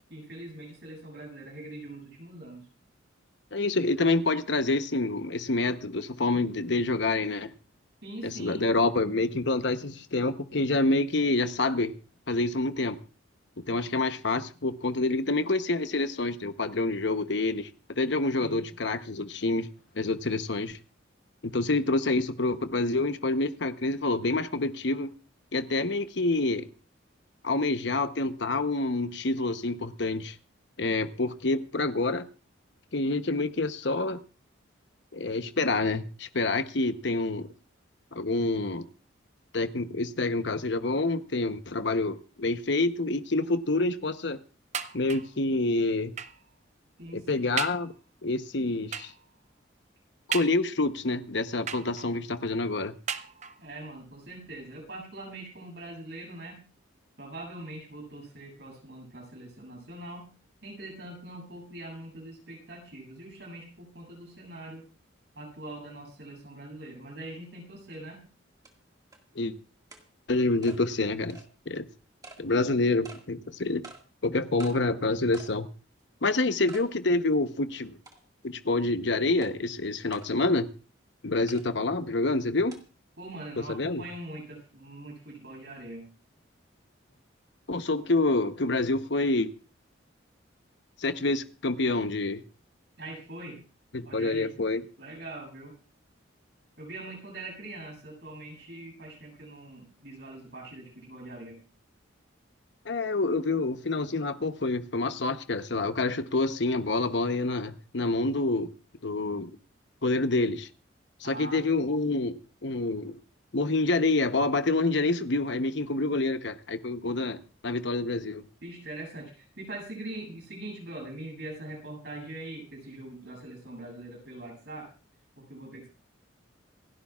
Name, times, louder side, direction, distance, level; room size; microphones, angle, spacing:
voice 1, 0.0-2.6 8.0-8.6 18.4-18.7 47.0-47.5 53.6-56.6 57.2-60.3 60.6-64.8 65.3-68.2 83.2-86.1 93.0-93.6 94.0-94.5 95.0-95.7 96.8-101.6 111.2-111.6 118.6-124.9 125.4-125.9, right 2 dB, 55° right, 7.9 m, -42 dB
voice 2, 3.5-7.5 8.2-11.9 12.3-13.0 13.7-17.7 18.0-19.7 19.9-20.8 21.4-25.1 25.5-26.7 27.4-30.3 30.8-32.3 32.9-34.2 35.1-37.5 38.1-38.9 39.5-44.4 44.9-46.1 47.1-47.9 48.2-49.1 50.3-52.9 69.4-69.5 70.3-71.4 71.7-71.9 72.4-73.8 74.2-75.7 76.2-78.0 78.4-80.7 81.2-82.8 83.7-84.0 87.7-89.5 91.0-92.4 93.9-94.8 102.9-108.7 109.0-109.5 110.0-110.7 111.2-113.1 113.5-118.4, left 2 dB, 60° left, 0.9 m, -27 dB
sound 1, 44.7-45.4 46.2-46.5 47.0-47.1 47.6-47.9 48.9-49.3 50.3-50.9 51.7-52.3 53.1-53.7 54.6-54.7 55.0-55.1, right 7 dB, 35° right, 0.7 m, -36 dB
sound 2, 67.9-68.0 68.6-68.7 69.1-69.2 69.9-70.0 70.6-70.8 71.3-71.5 72.2-72.4 73.0-73.2 73.8-74.0 74.6-74.8 75.3-75.6 76.0-76.1 76.7-76.9 77.3-77.4 78.1-78.4 79.4-79.5 80.1-80.3 81.5-81.6 82.7-82.8, right 3 dB, 20° right, 2.0 m, -47 dB
27.5 x 11.5 x 2.4 m
head